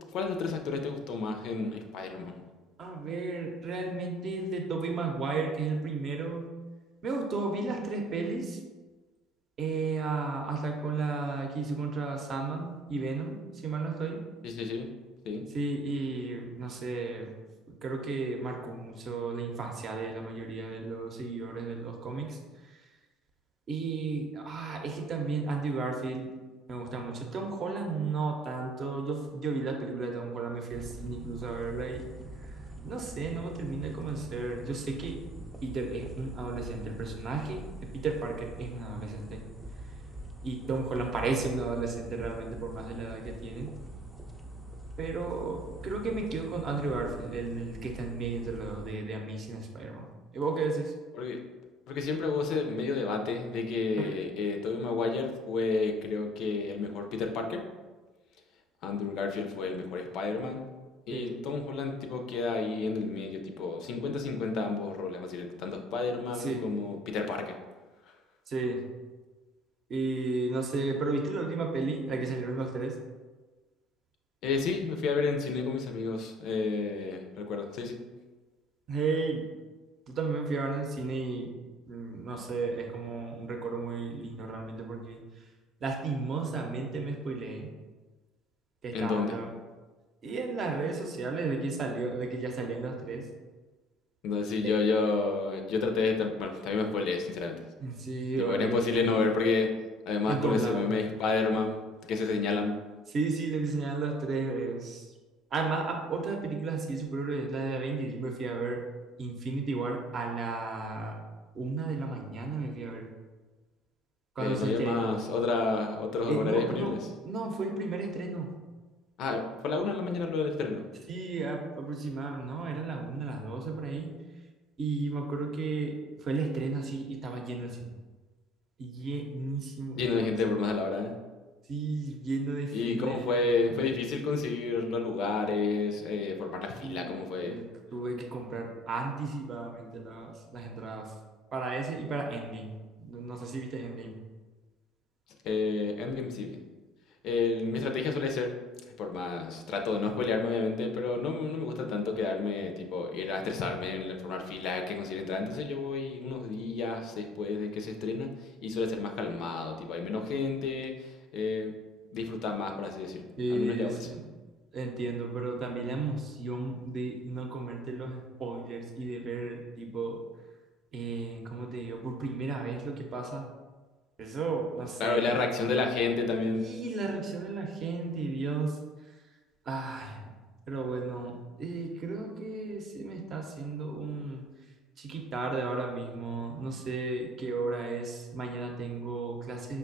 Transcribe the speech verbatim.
¿Cuál de los tres actores te gustó más en Spider-Man? A ver, realmente el de Tobey Maguire, que es el primero, me gustó, vi las tres pelis, eh, a- hasta con la que hizo contra Sandman y Venom, si mal no estoy. Sí, sí, sí, sí. Sí, y no sé, creo que marcó mucho la infancia de la mayoría de los seguidores de los cómics. Y ah, es que también Andrew Garfield me gusta mucho. Tom Holland no tanto. Yo, yo vi la película de Tom Holland, me fui al cine incluso a verla y no sé, no me termina de convencer. Yo sé que Peter es un adolescente, el personaje de Peter Parker es un adolescente. Y Tom Holland parece un adolescente realmente por más de la edad que tiene. Pero creo que me quedo con Andrew Garfield, el, el que está en medio de, lo- de, de Amazing Spider-Man. ¿Y vos qué decís? Porque, porque siempre hubo ese medio debate de que eh, Tobey Maguire fue, creo que, el mejor Peter Parker, Andrew Garfield fue el mejor Spider-Man, y Sí. Tom Holland tipo queda ahí en el medio, tipo cincuenta cincuenta ambos roles, así, tanto Spider-Man Sí, como Peter Parker. sí. Y no sé, pero ¿viste la última peli, la que salieron los tres? Eh, sí, me fui a ver en cine con mis amigos, eh, recuerdo, sí, sí. Hey, yo también me fui a ver en el cine y mm, no sé, es como un recuerdo muy lindo realmente porque lastimosamente me spoileé que ¿En estaban dónde? los... Y en las redes sociales de que salió, de que ya salían los tres. No, sí, yo, Eh, yo, yo traté de, bueno, también me spoileé, sinceramente. sí, Tipo, era imposible no ver porque además en con todos ese meme lados. de Spider-Man que se señalan. Sí, sí, le enseñaron los tres. Además, a- otras películas así de superhéroes, la de Avengers, yo me fui a ver Infinity War a la una de la mañana, me fui a ver. Cuando Eh, no se había estrenó. más otra, otros Eh, horarios no, disponibles. no, no, fue el primer estreno. Ah, fue a la una de la mañana luego del estreno. Sí, a- aproximadamente, no, era la una, las doce por ahí. Y me acuerdo que fue el estreno así y estaba lleno el cine. Llenísimo Lleno de estaba el gente por cine. más de la hora. ¿Eh? Sí, lleno de ¿Y fila. cómo fue? ¿Fue difícil conseguir los lugares, eh, formar la fila? ¿Cómo fue? Tuve que comprar anticipadamente las, las entradas para ese y para Endgame. No, no sé si viste Endgame. Eh, Endgame sí. Eh, mi estrategia suele ser, por más, trato de no spoilearme obviamente, pero no, no me gusta tanto quedarme, tipo, ir a estresarme, en formar fila, que conseguir entrar. Entonces yo voy unos días después de que se estrena y suele ser más calmado, tipo, hay menos gente, eh, disfrutar más, por así decirlo. Al menos yo hago eso. Es, entiendo, pero también la emoción de no comerte los spoilers y de ver, tipo, eh, ¿cómo te digo? Por primera vez lo que pasa. Eso, no Claro, y la sé. reacción de la gente también. Y la reacción de la gente, Dios. Ay, pero bueno, eh, creo que se me está haciendo un chiqui tarde ahora mismo. No sé qué hora es. Mañana tengo clases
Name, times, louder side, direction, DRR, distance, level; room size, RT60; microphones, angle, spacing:
voice 1, 0.1-2.4 14.4-14.9 15.3-15.4 51.1-51.4 51.9-57.6 58.8-60.7 61.1-67.5 74.4-78.0 88.9-89.3 94.2-97.6 98.4-99.7 100.1-102.8 114.4-117.0 119.2-120.8 130.0-131.1 132.7-137.6 145.4-146.6 147.2-148.5 149.0-158.3 158.6-161.7 162.1-163.2 163.5-164.0 175.0-176.7, left 4 dB, 60° left, 5 dB, 0.4 m, -31 dB
voice 2, 2.8-6.5 7.0-8.6 9.6-13.4 13.6-14.2 15.5-17.3 17.7-22.4 22.6-22.8 23.7-26.3 26.7-32.1 32.5-32.6 32.8-35.2 35.6-37.7 37.9-39.4 40.4-43.7 45.0-50.9 54.0-54.2 61.1-61.3 66.3-66.7 68.5-68.8 69.9-72.9 78.9-79.4 80.1-81.5 81.9-85.2 85.8-87.7 88.8-89.5 90.2-93.3 94.6-94.8 97.8-99.1 100.3-100.9 103.1-105.1 105.5-108.8 109.2-111.1 111.5-113.1 114.4-115.1 116.3-116.9 117.2-118.5 121.1-124.1 124.8-127.9 128.8-130.3 131.7-133.5 136.8-137.2 137.4-137.7 137.9-141.1 141.5-144.1 163.4-164.2 164.7-170.2 170.9-173.5 174.2-175.3 176.5-178.8 179.7-180.3 180.7-184.4 185.0-189.8, right 3 dB, 45° right, 2 dB, 0.7 m, -34 dB
sound 1, 30.7-48.9, right 1 dB, 5° right, 0.4 m, -44 dB
5.4 x 2.3 x 2.6 m, 1.3 s
hypercardioid pair, 60°, 0 cm